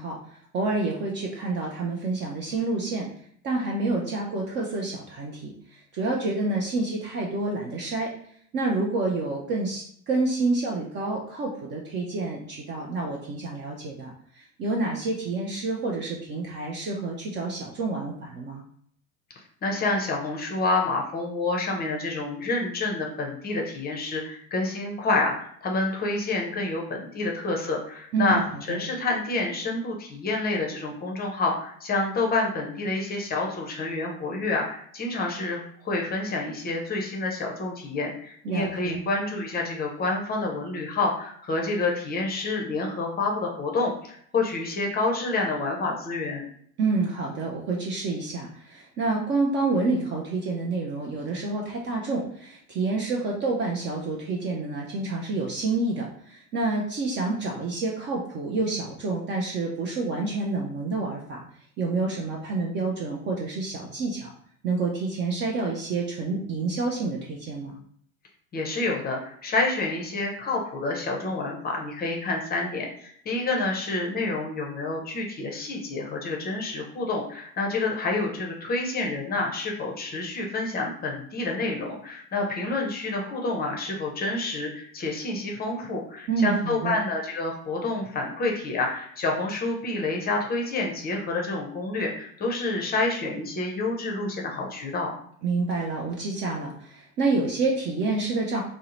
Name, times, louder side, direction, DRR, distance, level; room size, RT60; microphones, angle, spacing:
voice 1, 0.0-3.1 3.4-8.1 8.5-18.6 28.1-28.8 38.4-39.0 46.8-61.4 61.8-64.3 64.6-67.7 86.3-87.0 95.4-98.6, right 3 dB, 30° right, -1 dB, 0.4 m, -28 dB
voice 2, 19.6-28.4 28.7-46.4 68.5-95.1, left 3 dB, 20° left, 0 dB, 0.5 m, -28 dB
2.6 x 2.0 x 2.9 m, 0.63 s
hypercardioid pair, 85°, 42 cm